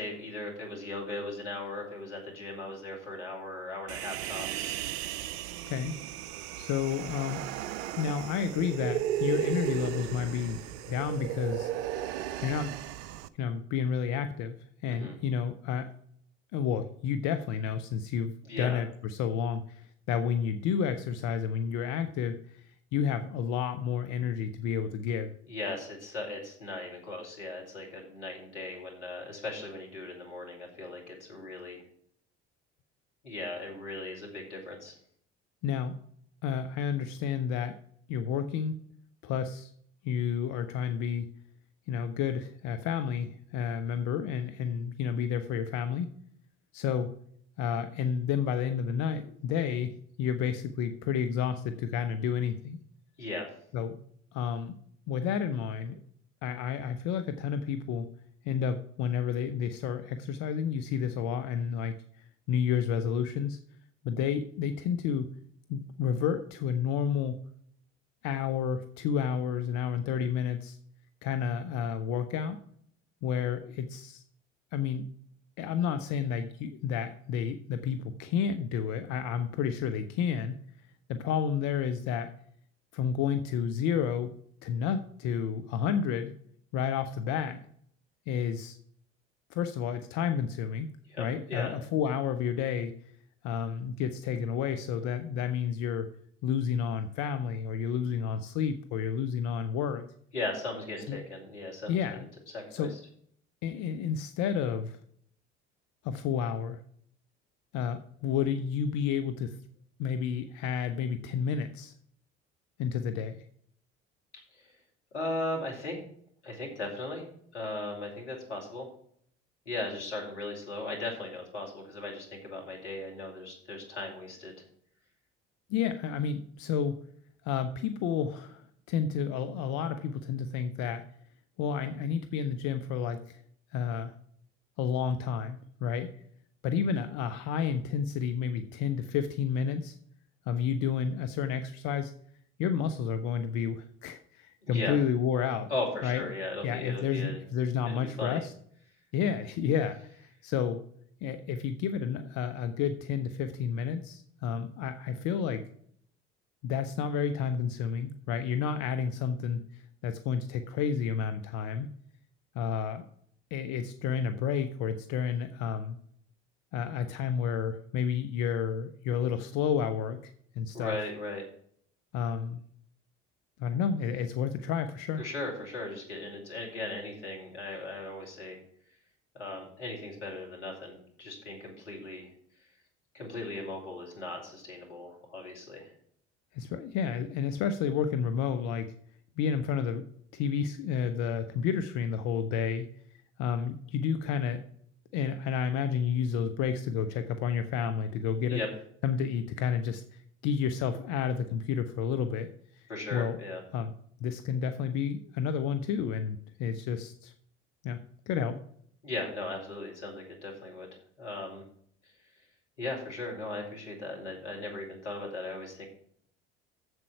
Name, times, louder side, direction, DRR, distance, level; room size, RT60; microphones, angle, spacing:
voice 1, 0.0-4.8 14.9-15.2 18.4-18.8 25.5-31.8 33.2-34.9 53.2-53.5 91.1-91.8 100.3-101.9 102.5-102.9 115.1-116.0 116.4-117.2 117.5-118.9 119.7-124.5 144.6-145.0 145.7-147.4 147.9-148.4 170.7-171.4 175.2-178.6 179.3-182.3 183.1-185.9 198.5-198.7 202.9-203.6 209.0-210.9 211.2-211.6 212.8-215.9, left 2 dB, 85° left, -1 dB, 2.6 m, -38 dB
Human voice, 3.9-13.3, right 12 dB, 70° right, 0.6 m, -35 dB
voice 2, 6.6-7.4 8.0-11.7 12.4-12.8 13.4-15.9 16.5-22.6 22.9-25.3 35.6-36.0 36.4-37.8 38.1-38.7 39.2-39.7 40.0-41.3 41.9-46.1 46.7-47.1 47.6-52.8 53.7-54.0 54.3-54.7 55.1-56.0 56.4-58.1 58.4-63.6 64.0-65.3 65.7-67.4 68.2-70.8 71.2-72.6 73.2-74.2 74.7-75.1 75.6-80.6 81.1-82.3 82.9-84.3 84.6-86.3 86.7-87.6 88.3-88.8 89.5-90.9 91.2-92.9 93.4-96.1 96.4-100.0 101.1-101.2 101.9-102.3 102.7-102.9 103.6-105.0 106.0-106.8 107.7-109.6 110.0-111.9 112.8-113.4 125.7-127.0 127.4-131.1 131.6-133.4 133.7-134.2 134.8-136.1 136.6-139.9 140.5-142.1 142.6-145.7 146.0-146.3 146.6-148.5 149.1-150.8 151.2-155.6 156.6-161.9 162.5-163.1 163.5-166.0 166.7-171.0 172.1-172.6 173.6-175.3 186.5-188.9 189.4-192.9 193.4-194.6 195.1-198.6 199.0-203.4 203.7-203.9 204.2-207.3 207.8-208.6, left 7 dB, 55° left, 10 dB, 0.7 m, -31 dB
7.9 x 7.6 x 5.6 m, 0.63 s
figure-of-eight pair, 60°, 34 cm